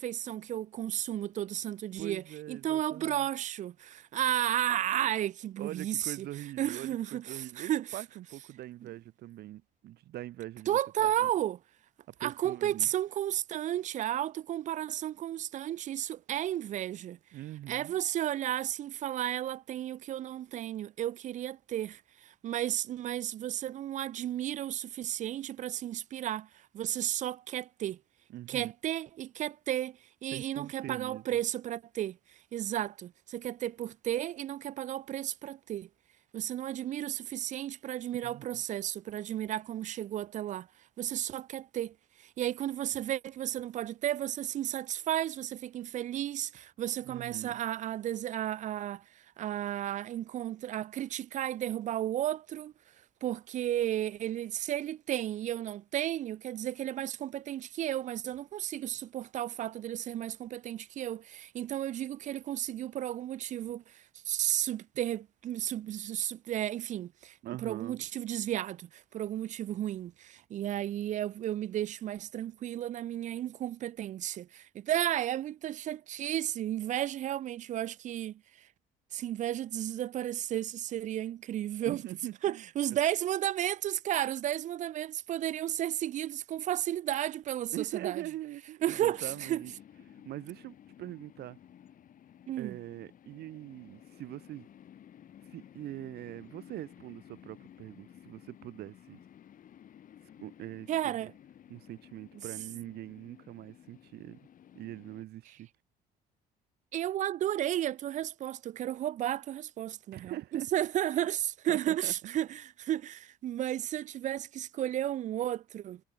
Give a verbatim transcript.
refeição que eu consumo todo santo dia. Pois é, Então eu exatamente. broxo. Ah, ai, que Olha que burrice. coisa horrível, olha que coisa horrível. Isso parte um pouco da inveja também, de- da inveja de você estar vendo Total! a A pessoa ali. competição constante, a autocomparação constante, isso é inveja. É Uhum. você olhar assim e falar, ela tem o que eu não tenho, eu queria ter. Mas, mas você não admira o suficiente para se inspirar. Você só quer ter. Uhum. Quer ter e quer ter Tem e, e não por quer ter pagar o mesmo. preço para ter. Exato. Você quer ter por ter e não quer pagar o preço para ter. Você não admira o suficiente para admirar o Uhum. processo, para admirar como chegou até lá. Você só quer ter. E aí, quando você vê que você não pode ter, você se insatisfaz, você fica infeliz, você começa Uhum. a, a, dese- a, a, a, encontra- a criticar e derrubar o outro, porque ele, se ele tem e eu não tenho, quer dizer que ele é mais competente que eu, mas eu não consigo suportar o fato dele ser mais competente que eu. Então eu digo que ele conseguiu por algum motivo subter, sub, sub- é, enfim, por algum Aham. motivo desviado, por algum motivo ruim. E aí eu, eu me deixo mais tranquila na minha incompetência. Então, ah, é muita chatice. Inveja realmente, eu acho que se inveja desaparecesse seria incrível. Os dez mandamentos, cara, os dez mandamentos poderiam ser seguidos com facilidade pela sociedade. Exatamente. Mas deixa eu te perguntar, Hum, é, e se você, se, é, você responde a sua própria pergunta, se você pudesse esco- é, escolher cara, um sentimento pra ninguém nunca mais sentir ele, e ele não existir. eu adorei a tua resposta. Eu quero roubar a tua resposta, na real. Mas se eu tivesse que escolher um outro.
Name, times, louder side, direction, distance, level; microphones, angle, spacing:
voice 1, 0.0-6.3 6.6-7.9 8.8-8.9 10.7-11.6 12.2-17.2 17.7-28.0 28.5-35.9 36.3-40.7 41.0-52.7 53.2-78.7 79.1-82.0 82.4-88.2 88.8-89.6 92.5-92.8 100.9-101.3 106.9-116.0, right 12 dB, 45° right, 0.4 m, -33 dB
voice 2, 2.0-3.3 5.6-11.3 12.2-12.9 17.3-18.0 28.3-28.7 30.3-31.2 38.2-38.6 47.0-47.6 67.4-68.0 81.8-82.6 82.9-83.0 87.7-89.7 90.2-91.6 92.6-94.7 95.5-99.2 100.4-101.2 101.7-104.4 104.8-105.7 110.1-110.9 111.7-112.4, right 14 dB, 70° right, 2.4 m, -43 dB
sound 1, 88.8-105.2, left 10 dB, 55° left, 3.0 m, -55 dB
cardioid pair, 110°, 17 cm